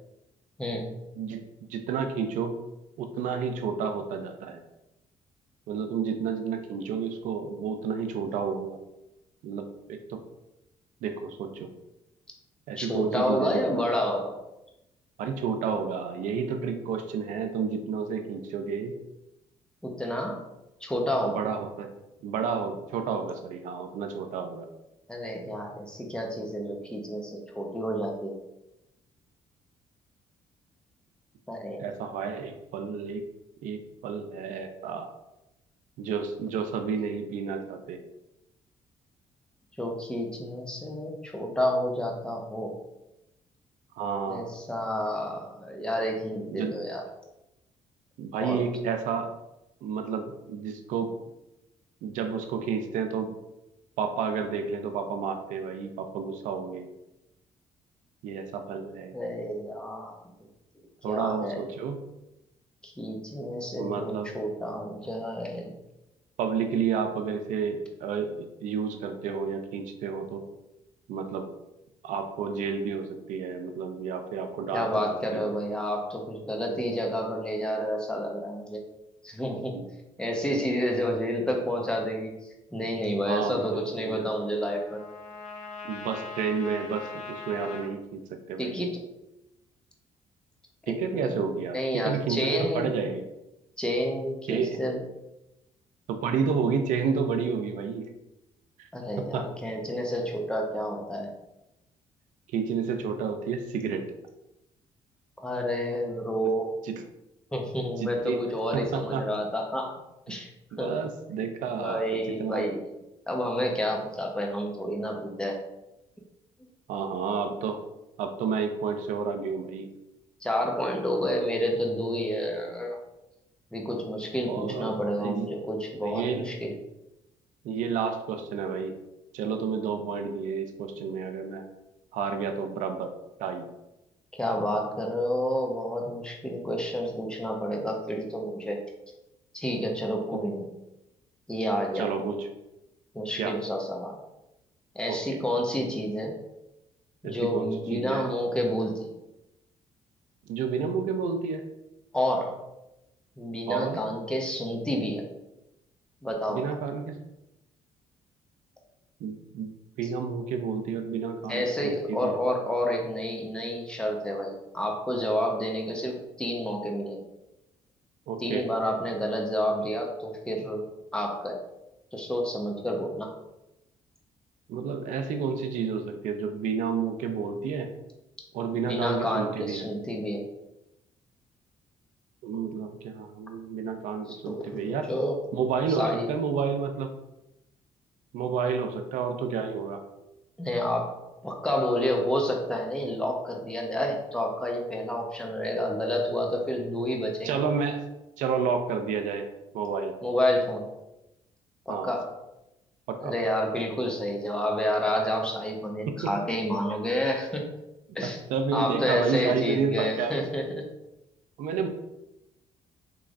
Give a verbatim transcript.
हुँ। जि जितना खींचो, उतना ही छोटा होता जाता है। मतलब तुम जितना-जितना खींचोगे उसको, वो उतना ही छोटा होगा। मतलब एक तो देखो, सोचो, ऐसी कौन छोटा सी चीज़ है होगा जो, या बड़ा होगा? अरे छोटा होगा, यही तो ट्रिक क्वेश्चन है। तुम जितना उसे खींचोगे, उतना छोटा होगा। बड़ा होता है, बड़ा हो छोटा होगा, सॉरी, हाँ, उतना छोटा होगा। अरे यार, ऐसी क्या चीज है जो खींचने से छोटी हो जाती है? अरे ऐसा है, एक फल, एक एक फल है ऐसा, जो जो सभी नहीं पीना चाहते। जो खींचने से छोटा हो जाता हो, हाँ। ऐसा? यार एक हिंट दे जो दो यार। भाई, बहुत। एक ऐसा, मतलब जिसको जब उसको खींचते हैं तो पापा अगर देख लें तो पापा मारते हैं भाई, पापा गुस्सा होंगे। ये ऐसा फल है। अरे यार, क्या थोड़ा है? सोचो। खींचने से जो मतलब छोटा हो जाए। पब्लिकली आप अगर इसे यूज करते हो या खींचते हो तो मतलब आपको जेल भी हो सकती है, मतलब या फिर आपको क्या डांट भी बात कर सकते रहे हो हैं। भैया, आप तो कुछ गलत ही जगह पर ले जा रहे हो, ऐसा लग रहा है मुझे। ऐसी चीजें जो जेल तक पहुंचा देगी। नहीं नहीं भाई, हाँ ऐसा तो कुछ नहीं बता मुझे लाइफ में। बस ट्रेन में, बस उसमें आप नहीं खींच सकते भाई। टिकट? टिकट कैसे हो गया? नहीं यार, टिकट खींचोगे तो पड़ चेन। जाएगी। चेन चेन खींचते। तो बड़ी तो होगी, चेन तो बड़ी होगी भाई। अरे यार, खींचने से छोटा क्या होता है? खींचने से छोटा होती है सिगरेट। अरे ब्रो। जित मैं तो जितनी कुछ और ही समझ रहा था। बस देखा, भाई जितना। भाई, अब हमें क्या बता पाए, हम थोड़ी ना पीते हैं। हाँ हाँ, अब तो अब तो मैं एक पॉइंट से और आगे हूँ भाई। चार पॉइंट हो गए, मेरे तो दो ही है। भी कुछ मुश्किल पूछना पड़ेगा और मुझे, कुछ बहुत ये मुश्किल। ये लास्ट क्वेश्चन है भाई। चलो, तुम्हें दो पॉइंट दिए इस क्वेश्चन में, अगर मैं हार गया तो बराबर टाई। क्या बात कर रहे हो? बहुत मुश्किल क्वेश्चन पूछना पड़ेगा फिर तो मुझे। ठीक है चलो, कोई नहीं, ये आ गया। चलो पूछ। क्या? मुश्किल सा सवाल। ऐसी ओके। कौन सी चीज है ऐसी जो कौन सी चीज बिना है मुंह के बोलती, जो बिना मुंह के बोलती है और बिना और कान के सुनती भी है? बताओ। बिना कान के, बिना मुंह के बोलती है और बिना कान के ऐसे ही, सुनती और भी है? और और एक नई नई शर्त है भाई, आपको जवाब देने के सिर्फ तीन मौके मिलेंगे। ओके। तीन बार आपने गलत जवाब दिया तो फिर आप गए। तो सोच समझ कर बोलना। मतलब ऐसी कौन सी चीज हो सकती है जो बिना मुंह के बोलती है और बिना बिना कान के कान सुनती के भी है? सुनती भी है। मतलब क्या, बिना कान के सुनती भी है यार? जो मोबाइल हो सारी, सकता है, मोबाइल मतलब मोबाइल हो सकता है, और तो क्या ही होगा। नहीं आप पक्का बोले हो सकता है, नहीं लॉक कर दिया जाए तो आपका ये पहला ऑप्शन रहेगा। गलत हुआ तो फिर दो ही बचेंगे। चलो मैं चलो लॉक कर दिया जाए, मोबाइल। Mobile phone? हाँ, पक्का? पक्का अरे पक्का। यार, बिल्कुल सही जवाब है यार। आज आप शाही पनीर खा के ही मानोगे। तभी आप तो देखा भाई, ऐसे ही शाही जीत पनीर पक्का है। गए। मैंने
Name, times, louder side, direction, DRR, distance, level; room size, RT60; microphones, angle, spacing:
voice 1, 0.6-1.0 12.8-14.4 19.8-20.4 20.8-21.4 25.1-28.4 31.5-31.9 39.8-42.7 44.3-47.0 48.4-48.6 59.1-60.2 61.0-61.7 62.8-65.7 74.7-78.8 79.2-79.8 80.2-82.4 82.7-85.0 88.6-89.0 90.9-91.4 91.7-92.9 93.8-95.0 98.9-101.3 105.4-106.7 107.5-110.0 110.3-110.5 110.8-111.0 111.7-112.8 113.3-115.6 120.4-123.0 123.7-126.7 132.7-132.8 134.3-138.8 139.5-140.7 141.5-142.1 143.1-144.2 144.9-146.4 147.2-149.1 152.1-152.6 153.4-155.3 156.2-156.7 161.5-167.2 168.4-170.9 171.1-171.6 172.1-173.3 178.9-180.4 184.3-185.4 186.0-186.3 190.6-197.6 200.2-200.9 201.9-202.3 203.2-207.8 208.1-208.4 208.7-210.6, equal, 5° left, 0 dB, 0.9 m, -29 dB
voice 2, 1.7-2.6 3.0-4.6 5.7-8.8 9.4-10.2 11.0-11.7 12.7-13.8 15.2-18.9 21.2-21.9 22.2-24.7 31.8-33.2 33.6-35.1 36.0-38.0 43.9-44.5 46.5-46.8 48.2-49.4 49.8-51.2 52.0-53.3 54.0-56.9 58.2-59.2 61.0-62.0 63.8-64.3 66.4-70.4 71.1-71.5 72.0-75.0 75.3-75.6 79.7-79.9 83.2-84.3 85.8-88.8 90.9-93.2 94.5-94.8 96.1-98.1 98.8-98.9 99.3-99.5 102.5-104.0 106.8-107.0 108.0-108.4 108.7-109.3 110.7-112.6 116.9-117.8 118.2-119.9 124.5-124.9 125.2-125.5 126.0-126.5 127.6-129.0 129.3-131.6 132.1-133.1 133.4-133.7 140.3-140.4 141.9-142.5 143.4-143.6 145.1-145.4 147.2-148.3 150.5-151.7 153.7-154.0 156.5-157.2 159.2-159.7 160.0-162.3 168.3-168.7 174.7-177.9 178.5-179.9 182.4-185.1 185.5-187.1 188.3-190.0 197.4-198.0 198.4-199.5 199.7-200.1 201.9-202.1 203.1-203.3 206.1-206.3 208.2-210.4 211.6-211.9, right 6 dB, 80° right, 6 dB, 0.5 m, -30 dB
Trumpet, 83.5-87.9, left 4 dB, 85° left, 0.5 m, -41 dB
3.8 x 3.0 x 2.5 m, 0.90 s
supercardioid pair, 70°, 13 cm